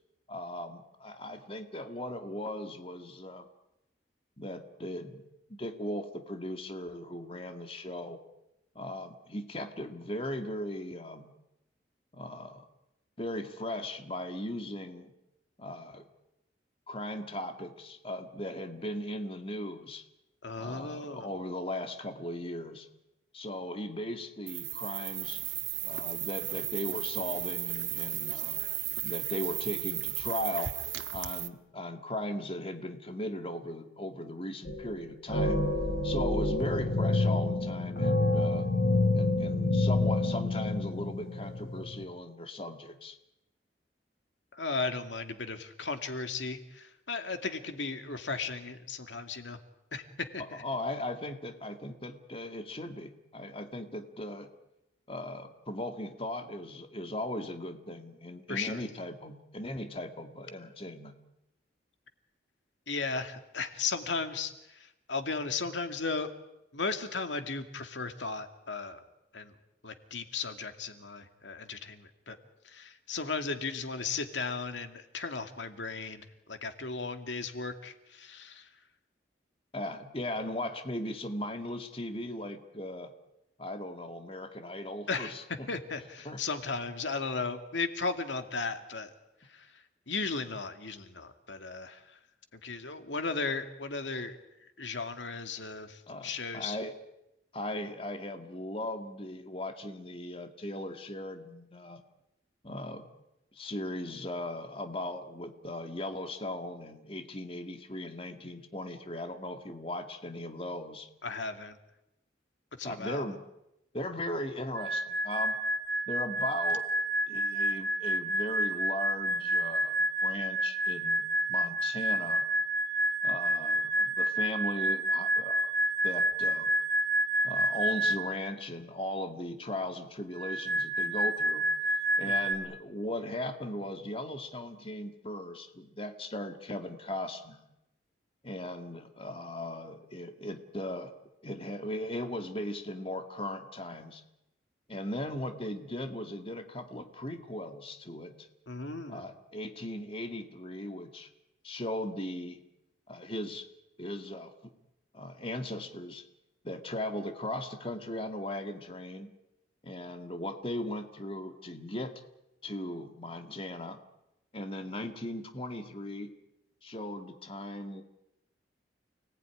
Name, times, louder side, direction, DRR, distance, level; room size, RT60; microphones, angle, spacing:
voice 1, 0.3-3.5 4.4-5.2 5.5-8.2 8.8-11.3 12.1-12.7 13.2-15.1 15.6-16.1 16.9-20.1 20.6-22.9 23.3-25.4 25.8-28.6 29.0-30.7 31.1-35.6 36.0-38.7 39.1-43.2 50.5-54.5 55.1-61.1 79.7-83.1 83.6-85.7 86.2-86.4 96.1-96.9 97.5-102.0 102.6-103.1 103.5-111.1 112.8-113.4 113.9-115.6 116.1-116.8 117.3-122.4 123.2-125.7 126.0-126.7 127.4-131.7 132.2-137.6 138.4-141.1 141.4-144.2 144.9-148.5 149.1-151.3 151.6-152.6 153.1-153.7 154.0-154.7 155.1-156.2 156.6-159.3 159.8-162.1 162.6-164.0 164.5-166.3 166.8-168.0, left 1 dB, 30° left, 6 dB, 2.0 m, -38 dB
voice 2, 20.4-21.3 44.5-49.6 49.9-50.6 58.5-58.8 62.9-66.3 66.7-69.0 69.3-69.5 69.8-72.4 72.6-78.7 85.1-85.3 85.7-89.1 89.5-92.2 92.5-94.4 94.8-96.8 111.2-111.8 112.8-113.2 132.3-132.4 148.7-149.2, left 4 dB, 90° left, 7 dB, 2.4 m, -36 dB
sound 1, 24.5-31.5, right 14 dB, 85° right, 1.5 m, -34 dB
sound 2, 34.7-35.0 35.3-42.0, left 2 dB, 55° left, 3.3 m, -28 dB
sound 3, 114.7-128.5 130.3-132.5, right 1 dB, 15° left, 7.9 m, -29 dB
29.5 x 19.5 x 10.0 m, 0.89 s
head